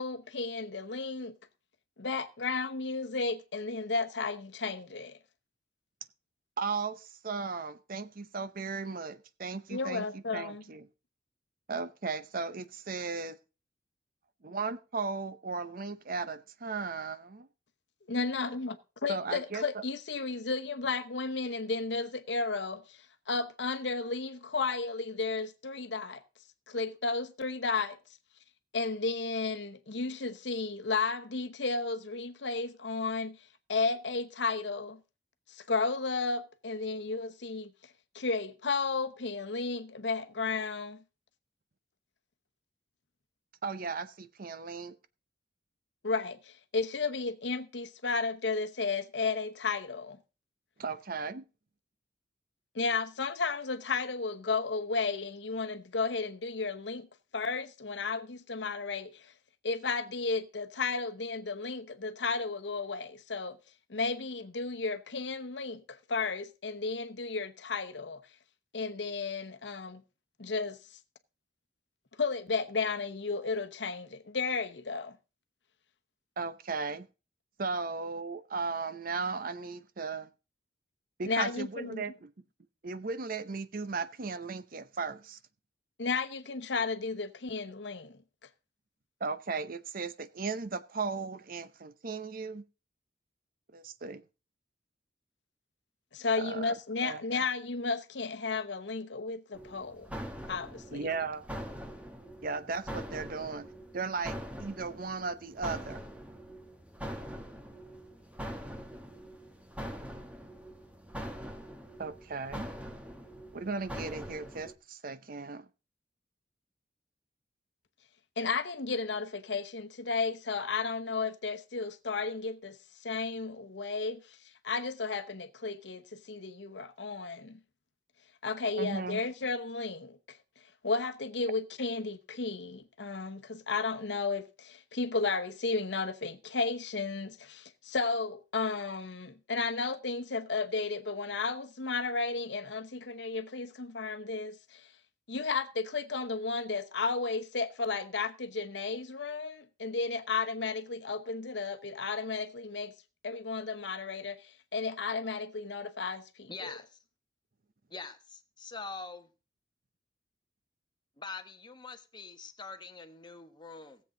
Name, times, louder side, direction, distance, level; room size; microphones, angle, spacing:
voice 1, 0.0-1.4 2.0-5.2 9.7-10.6 18.1-18.8 19.0-26.2 26.7-28.0 28.7-35.0 35.5-41.0 46.0-50.2 52.7-57.1 57.3-59.3 59.6-63.6 63.9-68.2 68.7-70.0 70.4-71.0 72.2-75.2 81.2-82.0 86.0-88.2 96.1-100.1 100.5-101.1 118.4-127.6 128.4-144.9 145.3-152.9 153.2-156.8, left 4 dB, 75° left, 0.9 m, -33 dB
voice 2, 6.6-10.0 10.3-10.9 11.7-13.4 14.4-17.5 19.1-19.6 43.6-44.9 50.8-51.4 76.4-77.1 77.6-80.3 81.2-82.1 82.8-85.4 89.2-92.6 93.7-94.2 96.4-96.7 97.0-97.2 100.9-101.4 102.4-103.7 103.9-106.0 112.0-112.7 113.5-115.7 128.8-129.2, right 4 dB, 50° right, 0.7 m, -36 dB
sound 1, 99.5-114.7, equal, 10° right, 1.4 m, -43 dB
voice 3, 156.5-157.0 157.9-159.3 161.2-164.0, left 4 dB, 25° left, 1.2 m, -44 dB
18.0 x 7.6 x 3.8 m
head